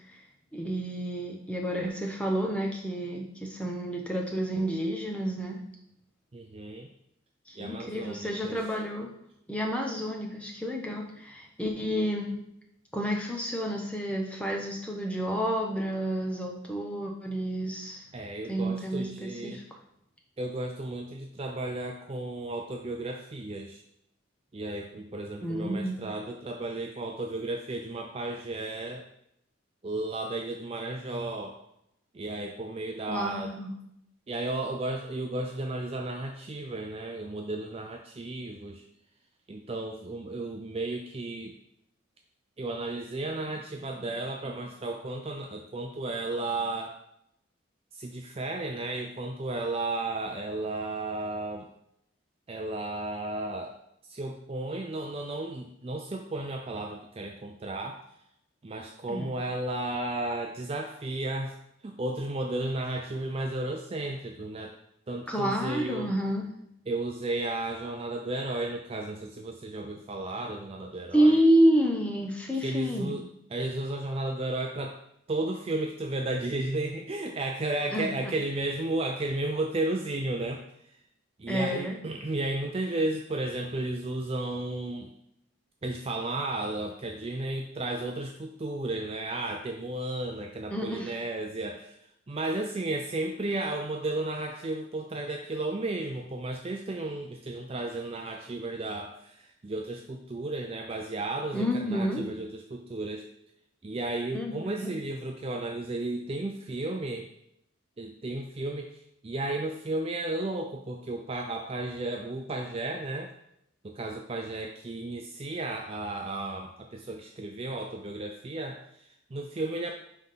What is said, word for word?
E, e agora você falou, né, que, que são literaturas indígenas, né? Uhum. E Que incrível, você já amazônicas. trabalhou. E amazônicas, que legal. E como é que funciona? Você faz estudo de obras, autores? É, eu Tem um tema gosto de. específico? Eu gosto muito de trabalhar com autobiografias. E aí, por exemplo, no meu Hum, mestrado, eu trabalhei com a autobiografia de uma pajé lá da Ilha do Marajó. E aí, por meio da. uau! E aí, eu, eu gosto, eu gosto de analisar narrativas, né? Modelos narrativos. Então, eu eu meio que. Eu analisei a narrativa dela para mostrar o quanto, a- quanto ela se difere, né? E o quanto ela, ela ela se opõe, não, não, não, não se opõe na palavra que eu quero encontrar, mas como Hum, ela desafia outros modelos narrativos mais eurocêntricos, né? Tanto que eu usei, claro, o, aham. eu usei a jornada do herói, no caso, não sei se você já ouviu falar da jornada do herói, Sim, sim, que eles, sim. u- eles usam a jornada do herói para todo filme que tu vê da Disney, é aquele, é aquele mesmo, aquele mesmo roteirozinho, né? E aí, É. e aí muitas vezes, por exemplo, eles usam. Eles falam, ah, porque a Disney traz outras culturas, né? Ah, tem Moana, que é na Hum, Polinésia. Mas assim, é sempre ah, o modelo narrativo por trás daquilo é o mesmo. Por mais que eles tenham, estejam trazendo narrativas da, de outras culturas, né? Baseadas em ca- narrativas de uhum, outras culturas. E aí, como esse uhum. livro que eu analisei, ele tem um filme. Ele tem um filme, e aí no filme é louco, porque o, pa- a pajé, o pajé, né? No caso, o pajé que inicia a, a, a pessoa que escreveu a autobiografia, no filme ele é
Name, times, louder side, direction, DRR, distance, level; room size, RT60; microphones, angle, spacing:
voice 1, 0.5-5.6 7.5-9.1 9.5-12.4 12.9-18.1 18.5-19.6 25.4-26.0 33.1-33.7 59.1-59.3 65.3-66.5 71.1-73.1 77.9-78.3 81.5-82.0 90.7-91.1 101.5-102.3 104.3-104.9, equal, 5° left, 0 dB, 0.9 m, -29 dB
voice 2, 6.3-6.9 7.5-8.6 18.1-19.6 20.4-23.8 24.5-29.1 29.8-31.6 32.1-33.6 34.3-38.9 39.5-41.5 42.6-47.0 47.9-51.7 52.5-53.8 54.0-58.0 58.6-61.5 61.8-64.7 65.1-66.1 66.9-71.4 72.5-75.0 75.3-80.6 81.4-85.1 85.8-92.0 92.3-103.3 103.8-107.3 108.0-113.3 113.8-119.9, right 2 dB, 30° right, 3 dB, 0.4 m, -33 dB
5.6 x 3.6 x 5.7 m, 0.77 s
head